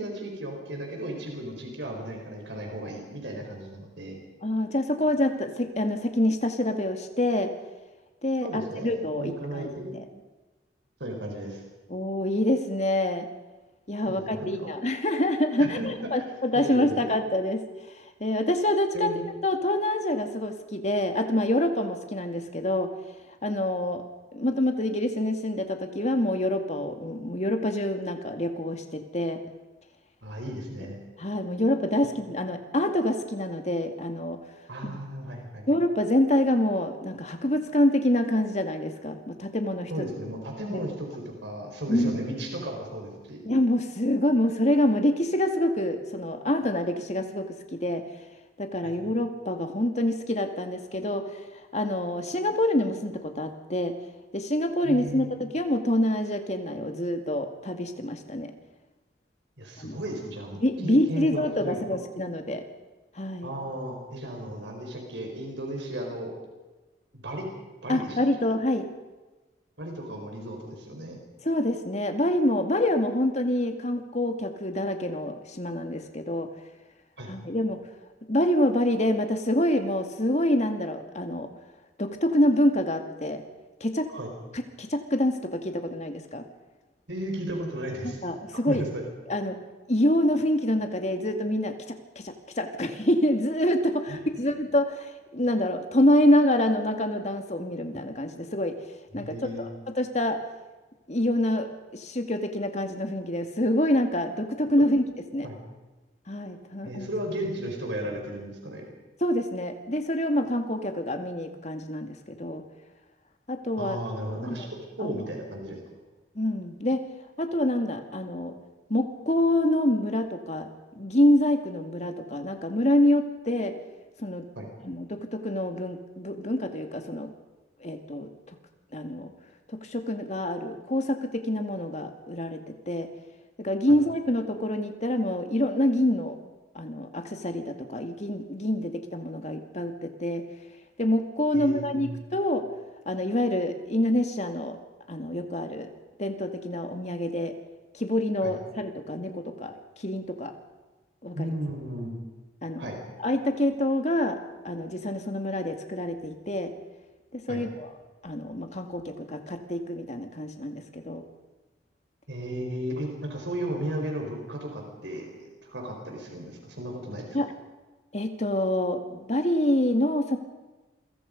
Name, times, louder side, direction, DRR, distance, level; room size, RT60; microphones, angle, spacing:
voice 1, 0.0-4.2 8.4-10.0 11.0-11.6 14.0-14.7 15.6-15.9 16.5-17.1 18.9-19.2 30.2-31.0 34.7-35.7 39.9-43.4 48.8-48.9 54.8-55.3 59.6-61.8 63.4-66.3 67.1-67.5 67.8-68.2 69.8-71.2 77.2-77.3 84.1-84.3 87.1-88.2 88.5-89.0 94.1-94.6 99.1-99.7 105.4-105.6 106.8-108.8 113.8-115.8 124.5-124.7 133.9-134.0 141.5-142.2 148.4-148.6 151.3-152.2 152.8-153.0 157.5-157.6 162.3-165.3 165.6-167.4, right 1 dB, 80° right, 2 dB, 4.9 m, -35 dB
voice 2, 4.4-7.5 8.2-10.0 11.9-13.3 13.9-17.6 18.0-19.1 19.4-22.9 23.4-24.0 24.3-29.4 31.2-34.4 34.8-35.0 35.7-40.1 40.7-40.8 41.9-42.2 43.5-48.0 48.6-51.4 51.7-53.9 54.3-58.5 59.8-60.0 60.6-62.6 63.2-63.5 67.9-68.9 71.4-76.5 77.3-77.8 78.3-81.5 82.0-83.4 83.8-84.1 84.5-86.4 88.2-88.9 89.3-89.6 89.9-98.8 99.1-99.7 100.0-100.4 101.1-101.7 101.9-105.0 105.3-105.5 106.3-107.1 109.2-112.6 113.5-114.0 114.4-114.7 115.0-115.2 116.4-117.0 117.4-118.5 118.9-120.7 121.0-123.7 124.2-124.5 124.8-127.3 127.8-128.3 128.9-129.3 129.7-133.1 133.6-136.4 136.7-140.4 141.0-142.6 143.1-144.8 145.1-145.9 146.2-147.5 147.9-150.5 151.2-151.5 152.6-152.9 153.2-154.4 154.6-156.7 157.3-157.9 158.2-161.2 167.3-167.5 168.1-170.4, left 1 dB, 40° left, 6 dB, 2.3 m, -26 dB
28.5 x 23.5 x 5.4 m, 1.2 s
head